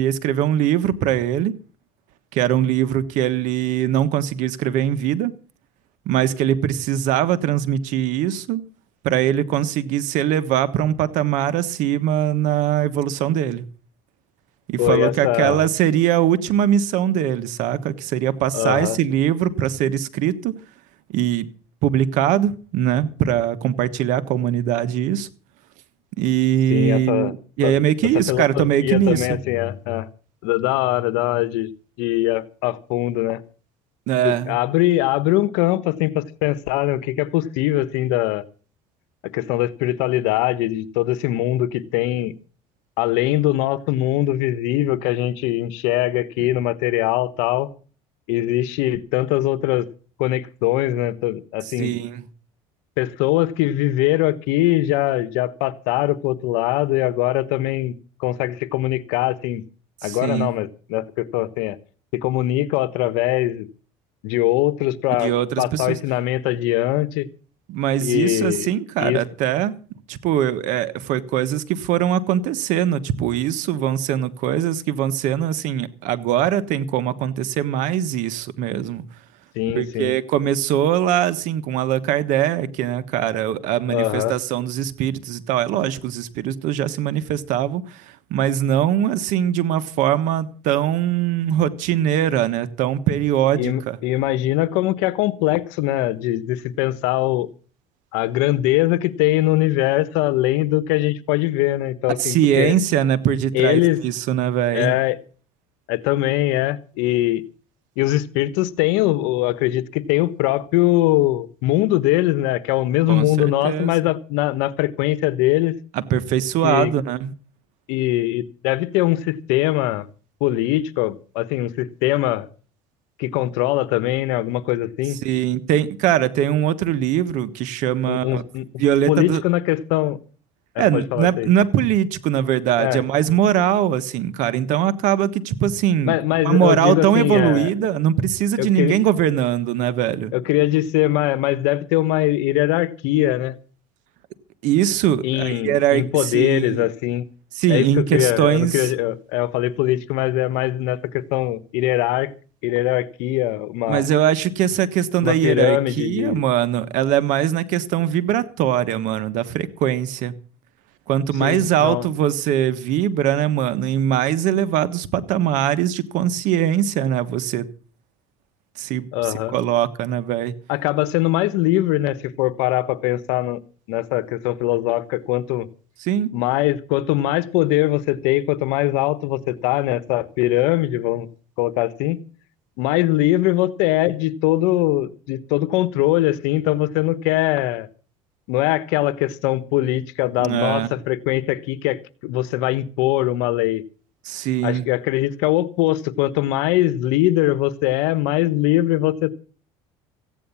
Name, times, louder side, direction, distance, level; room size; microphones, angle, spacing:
voice 1, 0.0-1.5 2.3-5.3 6.0-8.6 9.0-13.6 14.7-20.5 21.1-21.5 21.8-25.3 26.2-29.4 34.1-34.6 51.8-52.2 60.0-60.5 65.2-66.0 67.7-69.7 70.1-79.0 79.7-94.0 102.2-105.0 113.1-113.9 115.9-117.3 125.2-128.4 128.8-129.4 130.8-140.3 144.6-146.9 147.5-148.9 153.9-160.3 161.1-167.6 168.8-170.5 176.0-176.3 190.4-191.0 194.2-194.9, right 11 dB, 70° right, 1.4 m, -21 dB
voice 2, 14.8-15.7 18.5-19.0 26.7-27.3 27.6-27.7 28.3-30.1 30.4-31.7 32.0-33.4 34.2-38.4 39.3-42.3 43.0-47.7 48.3-49.9 50.2-51.9 53.0-59.6 60.0-61.8 62.1-63.7 64.2-67.3 68.0-68.7 69.0-69.2 79.5-80.1 83.9-84.3 93.6-97.5 98.1-102.8 103.5-104.0 104.7-105.2 105.9-107.4 108.0-115.8 116.6-116.9 117.9-120.1 120.4-122.5 123.2-125.2 128.1-128.6 129.1-130.2 130.7-131.5 132.8-133.0 136.0-137.7 138.6-138.9 140.3-143.6 145.2-147.3 147.7-152.3 152.6-154.1 155.2-156.4 161.4-162.1 169.1-169.5 170.7-173.6 173.9-175.7 176.3-181.3 181.6-182.2 182.8-187.9 188.5-193.8 194.6-199.3, left 16 dB, 85° left, 1.2 m, -21 dB
15.5 x 9.3 x 7.1 m
cardioid pair, 120°, 14 cm